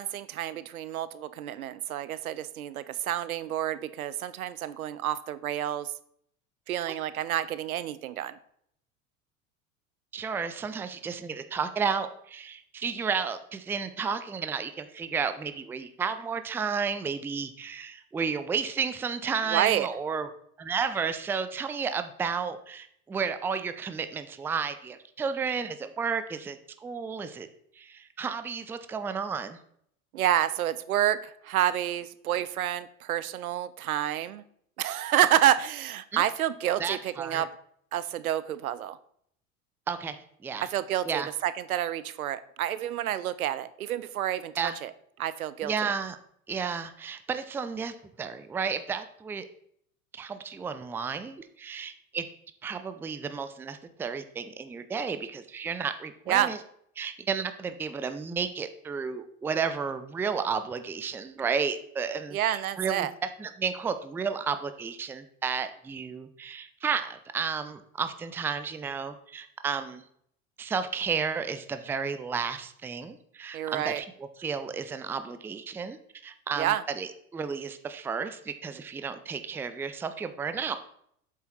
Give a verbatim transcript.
balancing time between multiple commitments. So I guess I just need like a sounding board because sometimes I'm going off the rails, feeling like I'm not getting anything done. Sure, sometimes you just need to talk it out, figure out, because in talking it out, you can figure out maybe where you have more time, maybe where you're wasting some time Right. or whatever. So tell me about where all your commitments lie. Do you have children? Is it work? Is it school? Is it hobbies? What's going on? Yeah, so it's work, hobbies, boyfriend, personal time. Mm, I feel guilty that picking part. up a Sudoku puzzle. Okay, I yeah, feel guilty yeah, the second that I reach for it. I, even when I look at it, even before I even yeah. touch it, I feel guilty. Yeah, yeah, but it's so necessary, right? If that's what helps you unwind, it's probably the most necessary thing in your day because if you're not Yeah, replenished, you're not going to be able to make it through whatever real obligations, right? But- And yeah, and that's real, it. definitely in quotes, real obligations that you have. Um, oftentimes, you know, um, self care is the very last thing You're um, that right. people feel is an obligation, um, Yeah. but it really is the first because if you don't take care of yourself, you'll burn out.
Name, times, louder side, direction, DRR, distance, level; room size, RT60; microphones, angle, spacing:
voice 1, 0.0-5.9 6.7-8.4 19.5-19.9 30.1-34.4 34.8-37.5 37.9-39.0 40.6-44.9 45.2-45.9 56.3-56.5 62.3-63.1 73.5-74.0 76.6-76.8, right 12 dB, 80° right, 16 dB, 0.6 m, -29 dB
voice 2, 10.1-20.3 20.6-27.5 27.7-29.6 36.1-36.2 36.8-37.5 39.9-40.7 41.1-41.3 44.6-44.8 45.6-46.2 46.5-49.5 50.1-52.3 52.6-56.6 57.0-63.1 63.4-70.0 70.6-76.0 76.2-80.8, right 6 dB, 5° right, 11 dB, 0.4 m, -32 dB
8.3 x 7.2 x 2.9 m, 0.68 s
figure-of-eight pair, 75°, 42 cm